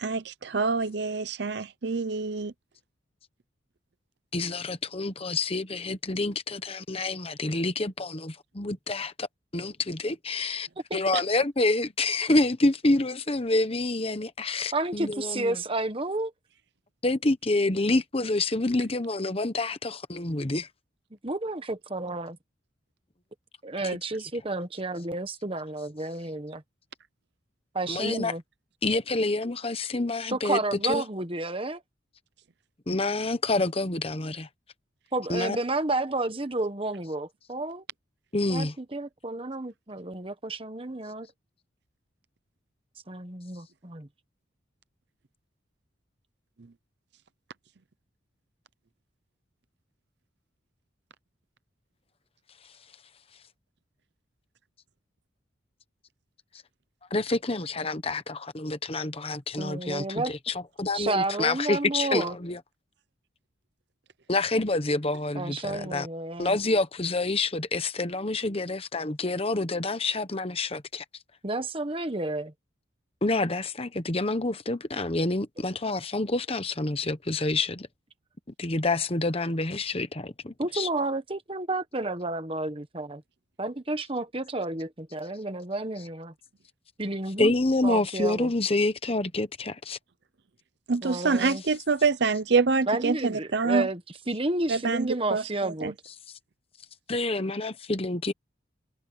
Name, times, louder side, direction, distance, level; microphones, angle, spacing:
voice 1, 0.0-2.5 11.1-11.2 90.9-93.9 94.7-95.9, right 4 dB, 60° right, 0.7 m, -26 dB
voice 2, 4.3-9.3 9.5-15.6 17.0-20.7 27.9-28.3 28.8-31.0 32.9-34.5 35.3-35.6 38.3-38.7 57.1-62.6 64.3-66.1 66.4-71.0 73.2-77.9 78.6-80.9 87.4-90.0 91.4-91.5 97.1-98.3, left 2 dB, 30° left, 1.1 m, -28 dB
voice 3, 14.7-16.3 21.2-22.4 23.6-26.6 27.7-28.4 30.3-31.8 35.1-37.8 38.5-41.3 43.1-44.1 59.6-60.3 60.9-62.3 65.3-66.6 71.4-72.5 80.6-83.2 83.6-86.3 87.0-87.5 87.8-88.5 91.0-91.6 92.9-94.0 94.3-95.9, right 2 dB, 30° right, 1.4 m, -31 dB
head